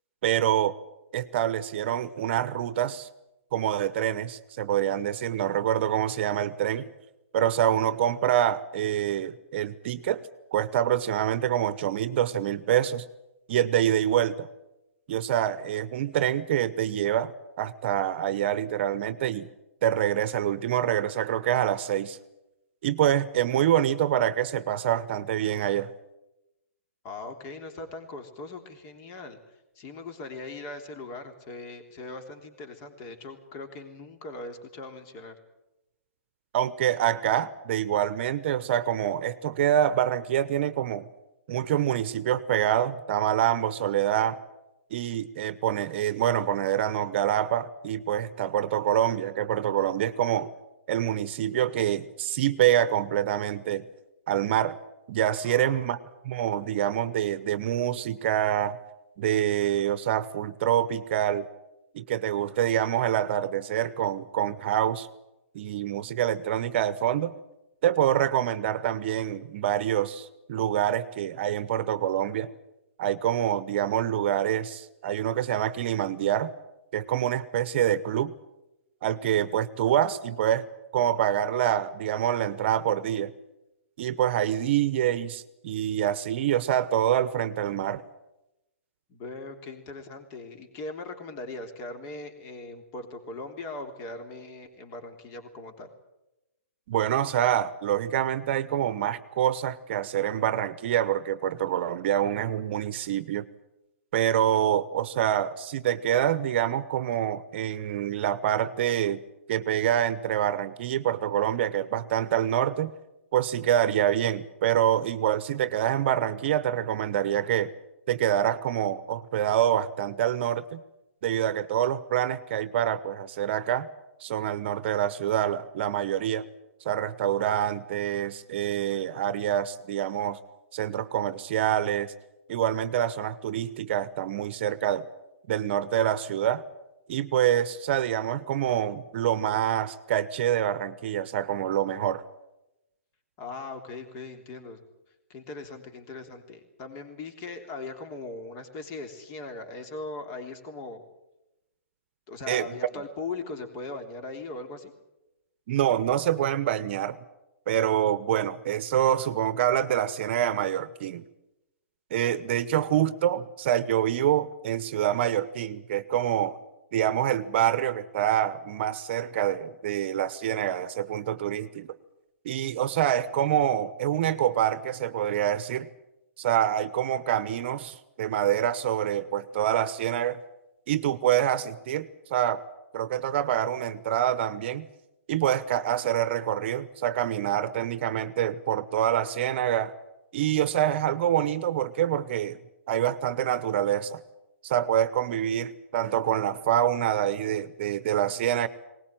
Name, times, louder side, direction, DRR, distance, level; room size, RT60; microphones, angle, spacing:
voice 1, 0.2-0.7 1.1-3.1 3.5-6.9 7.3-10.2 10.5-13.0 13.5-14.5 15.1-19.5 19.8-22.2 22.8-25.9 36.5-41.0 41.5-44.4 44.9-50.5 50.9-53.8 54.3-54.8 55.1-56.0 56.2-58.8 59.2-61.5 61.9-65.1 65.5-67.3 67.8-72.5 73.0-76.5 76.9-78.3 79.0-80.6 80.9-83.3 84.0-88.0 96.9-103.4 104.1-109.2 109.5-112.9 113.3-117.7 118.1-120.8 121.2-123.9 124.2-126.4 126.8-130.4 130.7-132.1 132.5-135.1 135.5-136.6 137.1-142.2 152.5-152.7 155.7-157.2 157.7-161.2 162.1-166.6 166.9-172.0 172.4-175.9 176.4-180.4 180.9-182.6 182.9-184.9 185.3-189.9 190.3-192.6 192.9-194.2 194.6-198.7, right 11 dB, 50° right, 15 dB, 1.0 m, -26 dB
voice 2, 27.0-29.4 29.7-35.4 55.4-55.9 89.1-95.9 143.4-144.8 145.3-151.0 152.3-154.9, left 3 dB, 30° left, 6 dB, 3.3 m, -39 dB
20.0 x 19.0 x 9.0 m, 0.93 s
hypercardioid pair, 140°, 8 cm